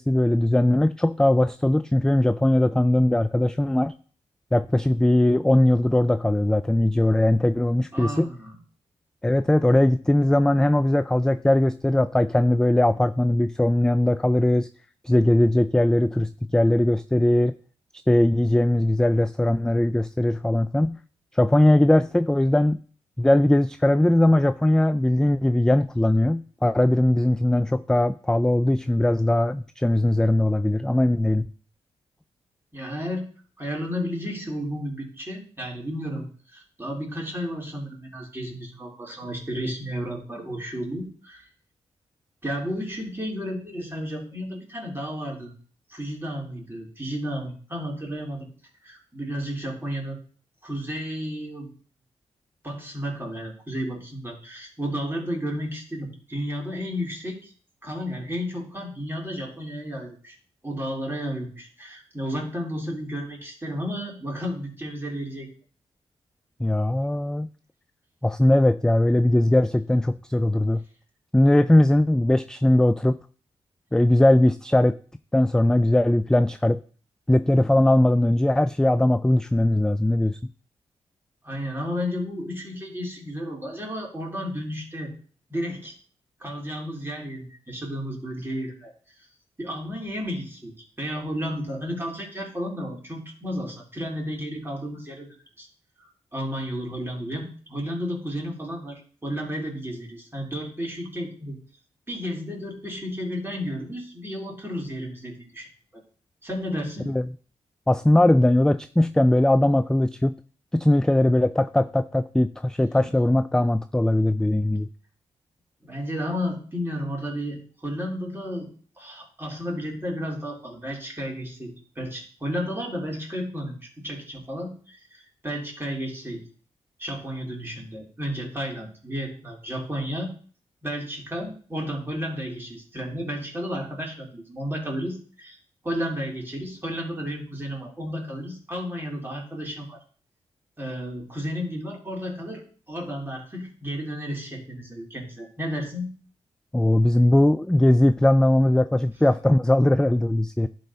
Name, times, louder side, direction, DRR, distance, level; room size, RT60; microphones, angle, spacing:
voice 1, 0.0-3.9 4.5-8.3 9.2-14.7 15.0-17.5 18.1-21.0 21.3-22.8 23.2-31.5 66.6-67.5 68.2-70.8 71.3-73.2 73.9-75.0 75.3-76.8 77.3-80.4 107.1-107.2 107.9-110.3 110.7-114.9 146.7-150.7, left 1 dB, 5° left, 13 dB, 0.4 m, -20 dB
voice 2, 7.9-8.6 32.7-33.3 33.6-36.2 36.5-41.5 42.4-45.5 45.9-48.5 48.8-50.2 50.6-51.7 52.6-57.5 57.8-60.3 60.6-65.5 81.4-85.1 85.5-85.9 86.4-88.9 89.6-95.7 96.0-101.6 102.1-105.7 105.9-106.0 106.4-107.1 112.9-113.1 115.8-118.7 119.0-123.7 124.0-126.4 127.0-130.3 130.8-135.6 135.8-140.0 140.8-146.1, equal, 20° right, -1 dB, 3.5 m, -32 dB
11.0 x 4.2 x 4.2 m, 0.43 s
supercardioid pair, 45°, 12 cm